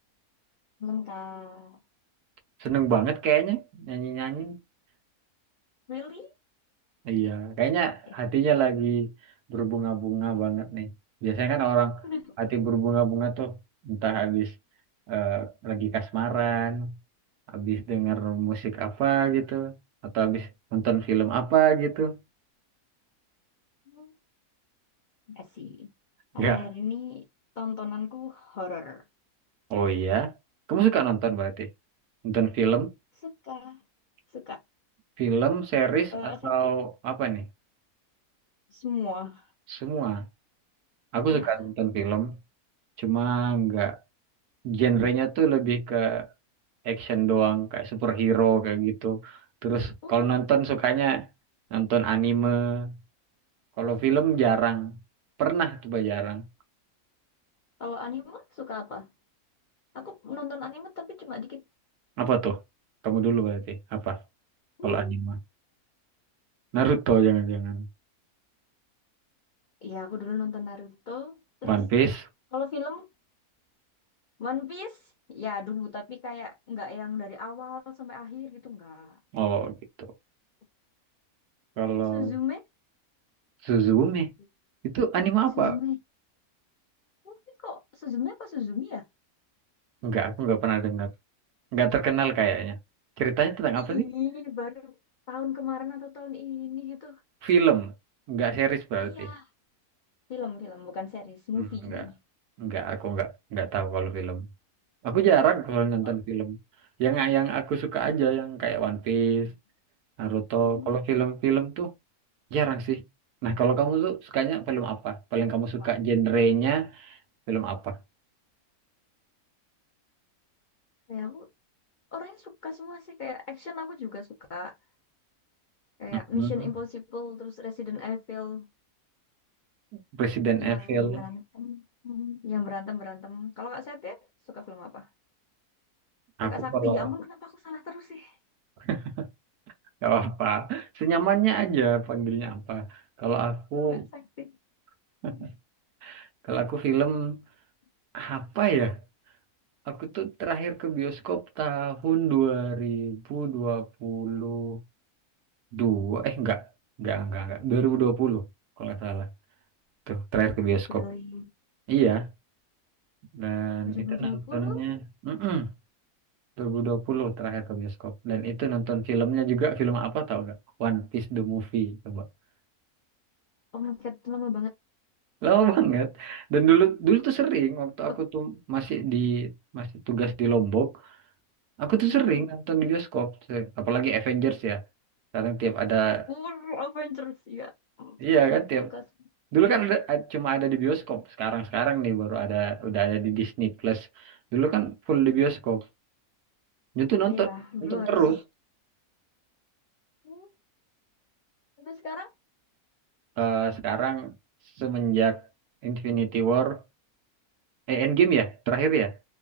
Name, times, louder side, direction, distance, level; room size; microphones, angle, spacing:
voice 1, 0.8-1.8 5.9-6.3 8.1-8.2 12.0-12.4 23.9-24.1 25.3-25.9 26.3-27.2 27.6-29.0 33.2-33.8 34.3-34.6 36.1-36.7 38.7-39.5 41.3-41.6 50.0-50.2 57.8-59.1 59.9-61.6 64.8-65.1 69.8-71.8 72.5-73.1 74.4-79.2 82.1-82.6 85.5-86.0 87.2-87.3 87.6-89.1 93.8-94.9 95.3-97.2 99.0-99.4 100.3-102.2 106.0-106.2 109.4-109.5 110.6-110.9 115.8-115.9 121.1-121.5 122.1-124.8 126.0-128.7 130.6-134.2 134.5-135.1 136.4-138.4 143.8-144.5 145.2-145.5 160.9-161.4 163.8-164.8 173.7-174.7 178.1-178.2 182.1-182.5 186.3-187.7 188.0-188.2 188.9-189.0 197.3-198.2 200.2-200.5 201.8-202.3, left 6 dB, 75° left, 0.4 m, -35 dB
voice 2, 2.6-4.6 7.0-9.1 9.5-10.9 11.2-12.0 12.4-13.5 13.8-14.5 15.1-16.9 17.5-19.7 20.1-22.2 26.4-26.7 29.7-30.3 30.7-31.7 32.2-32.9 35.2-37.4 39.7-40.2 41.1-42.4 43.0-43.9 44.6-46.3 46.8-51.3 51.7-52.9 53.8-55.0 55.4-56.4 62.2-62.6 63.0-64.2 64.8-65.3 66.7-67.8 71.6-72.3 79.3-79.7 81.8-82.3 83.6-84.3 84.8-85.7 90.0-91.1 91.7-92.8 93.2-94.0 97.4-97.9 98.3-99.3 101.6-102.0 102.6-104.5 105.0-106.6 107.0-109.5 110.2-111.9 112.5-113.0 113.4-117.2 117.5-118.0 126.1-126.7 130.2-131.2 136.4-137.1 138.8-139.3 140.0-142.9 143.2-144.0 145.2-145.5 146.0-147.4 148.1-149.0 149.9-154.8 155.7-156.7 157.0-158.4 158.8-159.3 160.1-161.0 161.9-162.3 163.3-165.7 166.6-170.5 170.8-172.3 175.4-180.9 181.8-184.8 185.3-186.3 188.2-188.9 189.5-195.8 196.9-197.5 197.8-198.4 203.4-204.3 204.8-205.4 205.8-206.8 207.9-209.2, right 8 dB, 85° right, 1.3 m, -26 dB
3.1 x 2.4 x 2.4 m
omnidirectional pair, 1.6 m